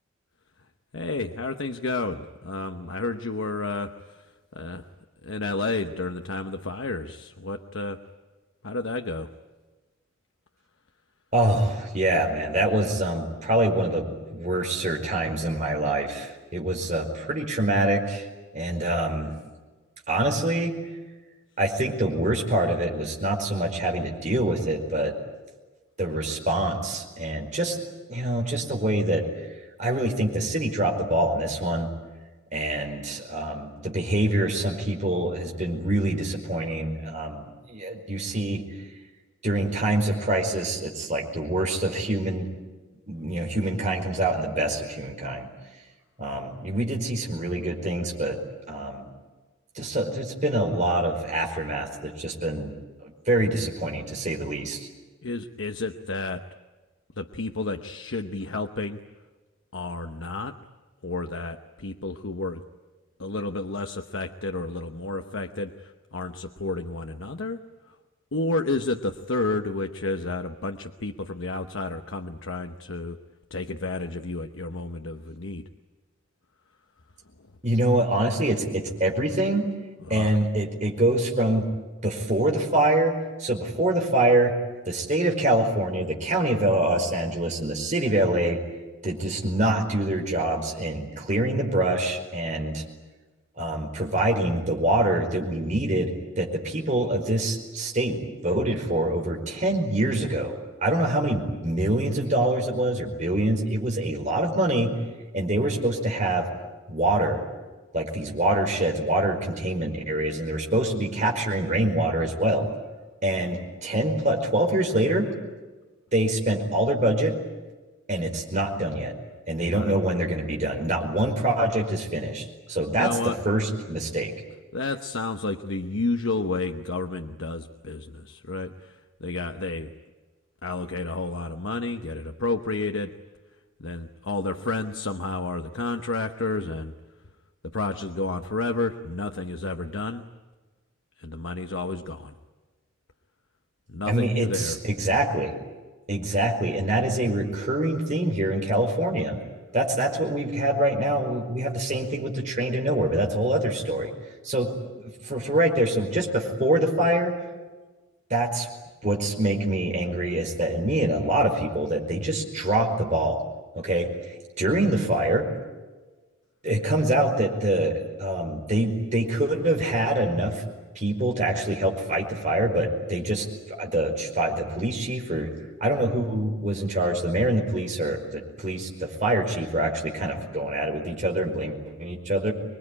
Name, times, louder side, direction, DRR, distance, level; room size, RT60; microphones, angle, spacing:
voice 1, 0.9-4.2 4.5-4.8 5.2-8.0 8.6-9.3 55.2-56.4 57.2-59.0 59.7-60.5 61.0-62.6 63.2-67.6 68.3-73.2 73.5-75.6 80.1-80.4 119.6-119.9 123.0-123.4 124.7-129.9 130.6-133.1 133.8-136.9 137.6-140.2 141.2-142.3 143.9-144.8, left 3 dB, 75° left, 6 dB, 1.0 m, -31 dB
voice 2, 11.3-18.3 18.5-19.3 20.1-20.8 21.6-25.1 26.0-27.8 28.1-29.2 29.8-31.9 32.5-38.6 39.4-42.5 43.1-45.5 46.2-48.4 48.7-49.1 49.7-52.7 53.0-54.9 77.6-79.6 80.1-81.6 82.0-83.1 83.4-84.5 84.8-88.6 89.0-92.8 93.6-98.2 98.4-100.5 100.8-104.9 105.3-106.5 106.9-107.4 107.9-112.7 113.2-115.3 116.1-117.3 118.1-119.1 119.5-124.3 144.1-145.5 146.1-149.4 149.7-154.1 154.4-154.7 155.2-157.3 158.3-158.7 159.0-163.4 163.7-165.5 166.6-170.6 170.9-175.5 175.8-182.5, right 1 dB, 35° right, 2 dB, 4.9 m, -25 dB
25.5 x 22.5 x 9.9 m, 1.3 s
head